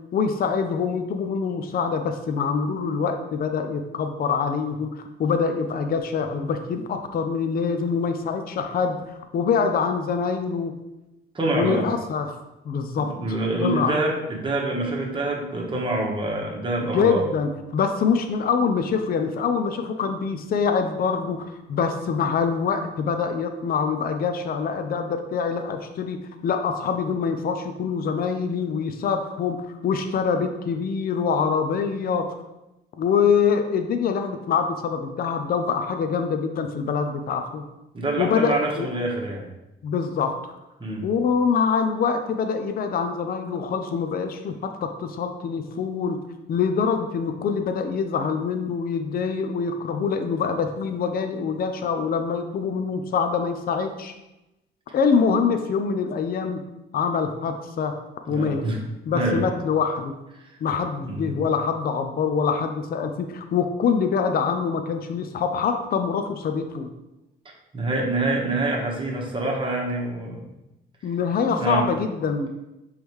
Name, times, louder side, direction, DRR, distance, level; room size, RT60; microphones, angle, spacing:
voice 1, 0.1-10.7 11.5-12.3 12.6-13.4 13.6-13.9 16.8-32.3 33.0-37.6 38.2-38.9 39.8-40.6 41.0-46.2 46.5-54.1 54.9-56.6 56.9-57.9 58.3-58.6 59.1-60.1 60.6-66.9 71.0-72.5, left 6 dB, 50° left, 6 dB, 0.5 m, -25 dB
voice 2, 11.3-11.8 13.0-17.2 37.9-39.5 40.8-41.0 58.3-58.8 59.1-59.4 60.4-60.6 61.0-61.5 67.7-70.5 71.5-71.8, right 2 dB, 25° right, -1 dB, 1.2 m, -26 dB
5.2 x 3.2 x 3.1 m, 0.96 s
cardioid pair, 90°, 20 cm